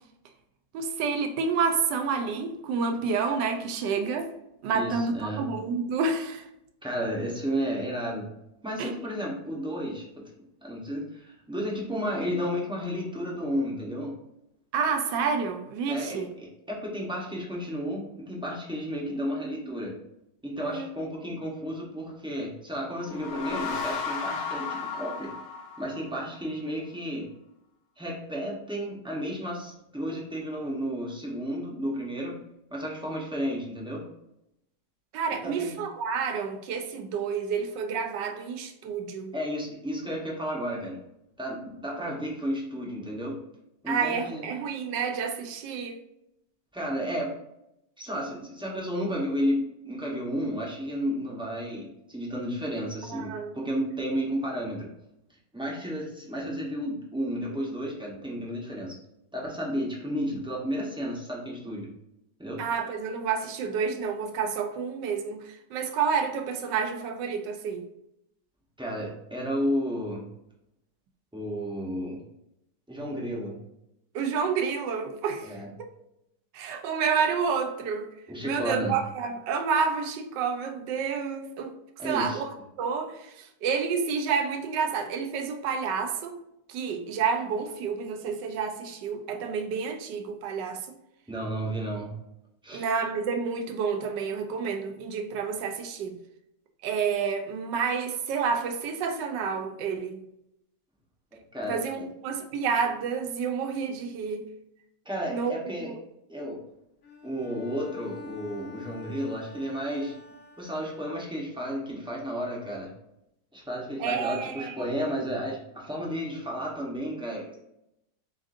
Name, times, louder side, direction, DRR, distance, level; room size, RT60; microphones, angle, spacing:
voice 1, 0.7-4.3 4.6-6.4 8.8-9.0 14.7-16.3 20.6-20.9 35.1-39.4 43.9-46.0 53.1-53.6 62.6-67.9 74.1-75.5 76.5-78.1 78.4-81.7 82.0-82.5 82.8-86.4 86.7-91.0 92.7-96.2 96.8-100.2 101.7-104.5 105.3-105.5 105.8-106.0 114.0-114.9, right 5 dB, 80° right, 6 dB, 1.3 m, -29 dB
voice 2, 4.7-5.5 6.8-8.3 8.6-10.0 10.6-14.1 15.9-19.9 20.4-25.3 25.8-27.3 28.0-32.4 32.7-34.0 35.4-35.8 39.3-41.0 41.4-43.4 43.8-44.5 46.7-47.3 48.0-54.9 55.5-59.0 59.3-61.9 62.4-62.6 68.8-70.3 71.3-72.2 72.9-73.6 75.4-75.7 78.3-79.0 82.0-82.4 91.3-92.1 92.6-92.8 101.3-102.1 105.0-105.9 106.3-106.6 107.2-110.2 110.6-112.9 113.5-117.6, equal, 5° right, -4 dB, 0.6 m, -32 dB
sound 1, 22.9-26.4, left 5 dB, 75° left, 1.4 m, -34 dB
Bowed string instrument, 107.0-111.6, left 6 dB, 55° left, 1.1 m, -48 dB
7.2 x 2.6 x 2.5 m, 0.82 s
omnidirectional pair, 1.9 m